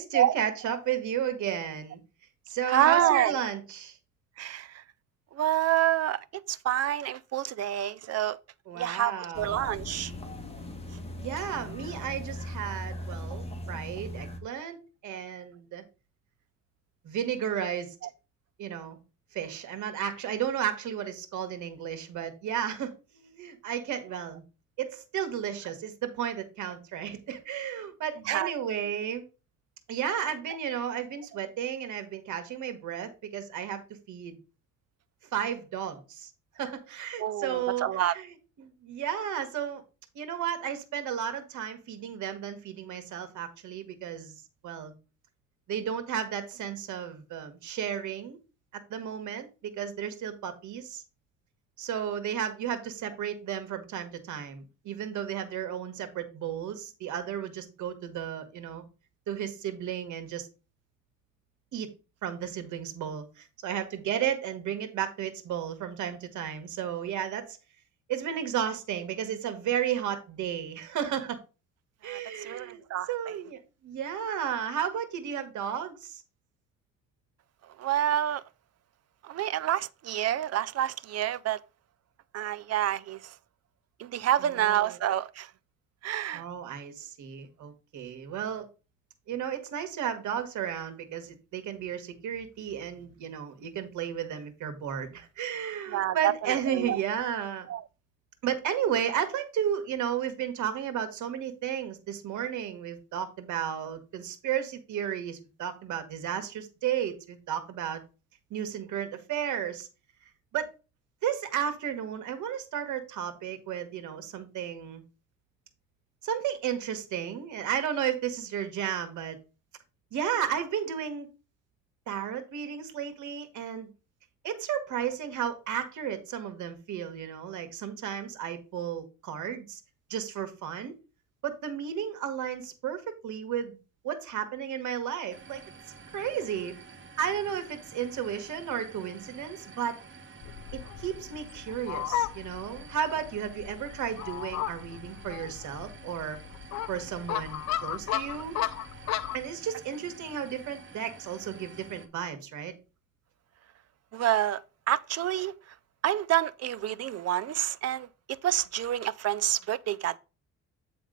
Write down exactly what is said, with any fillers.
To catch up with you again. So, how's your Hi. lunch? Well, it's fine. I'm full today. So, yeah, how about your Wow. lunch? Yeah, me, I just had, well, fried eggplant and vinegarized, you know, fish. I'm not actually, I don't know actually what it's called in English, but yeah, I can't, well, it's still delicious. It's the point that counts, right? But Yeah. anyway, yeah, I've been, you know, I've been sweating and I've been catching my breath because I have to feed five dogs. Oh, that's a So, lot. yeah, so you know what? I spend a lot of time feeding them than feeding myself actually because, well, they don't have that sense of um, sharing at the moment because they're still puppies. So they have you have to separate them from time to time. Even though they have their own separate bowls, the other would just go to the, you know, to his sibling and just eat from the sibling's bowl. So I have to get it and bring it back to its bowl from time to time. So yeah, that's it's been exhausting because it's a very hot day. So Yeah, that's really exhausting. yeah, yeah. How about you? Do you have dogs? Well, only uh, last year, last last year, but uh, yeah, he's in the heaven now. Oh, So, oh, I see. Okay. Well, you know, it's nice to have dogs around because it, they can be your security and, you know, you can play with them if you're bored. yeah, But definitely. yeah. But anyway, I'd like to, you know, we've been talking about so many things this morning. We've talked about conspiracy theories, we've talked about disastrous dates, we've talked about news and current affairs. But this afternoon, I want to start our topic with, you know, something something interesting. And I don't know if this is your jam, but yeah, I've been doing tarot readings lately and it's surprising how accurate some of them feel, you know? Like sometimes I pull cards just for fun, but the meaning aligns perfectly with what's happening in my life. Like it's crazy. I don't know if it's intuition or coincidence, but it keeps me curious, you know? How about you? Have you ever tried doing a reading for yourself or for someone close to you? And it's just interesting how different decks also give different vibes, right? Well, actually, I've done a reading once, and it was during a friend's birthday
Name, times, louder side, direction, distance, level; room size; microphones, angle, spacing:
voice 1, 0.0-2.0 2.5-4.0 8.7-9.6 11.2-15.8 17.0-17.9 18.6-19.0 19.3-24.4 24.8-29.2 29.9-34.4 35.3-36.3 36.5-38.3 38.6-39.8 40.1-44.4 44.6-44.9 45.7-48.4 48.9-51.0 51.8-58.8 59.3-60.5 61.7-61.9 62.2-67.6 68.1-71.4 72.0-72.8 73.1-76.2 84.4-85.0 86.3-88.7 89.3-97.7 98.4-108.0 108.5-109.9 110.5-110.7 111.2-115.0 116.2-119.4 120.1-121.3 122.1-123.9 124.4-129.8 130.1-130.9 131.4-133.8 134.0-135.6 136.1-136.8 137.2-139.9 140.7-146.4 146.9-148.6 149.3-152.7, right 9 dB, 75° right, 1.5 m, -33 dB
voice 2, 2.7-3.3 4.4-4.8 5.3-8.4 8.7-10.1 28.3-28.5 37.2-38.2 72.0-73.1 77.8-78.4 79.2-81.6 82.3-83.3 84.0-85.5 86.0-86.4 95.9-97.0 97.7-97.8 154.1-154.6 154.9-155.5 156.0-160.2, right 12 dB, 55° right, 0.5 m, -28 dB
sound 1, 9.3-14.4, left 1 dB, 20° left, 1.6 m, -39 dB
sound 2, 135.3-152.1, right 5 dB, 40° right, 1.3 m, -50 dB
Fowl, 140.4-149.4, left 12 dB, 65° left, 0.6 m, -35 dB
8.5 x 3.5 x 5.0 m
cardioid pair, 90°, 30 cm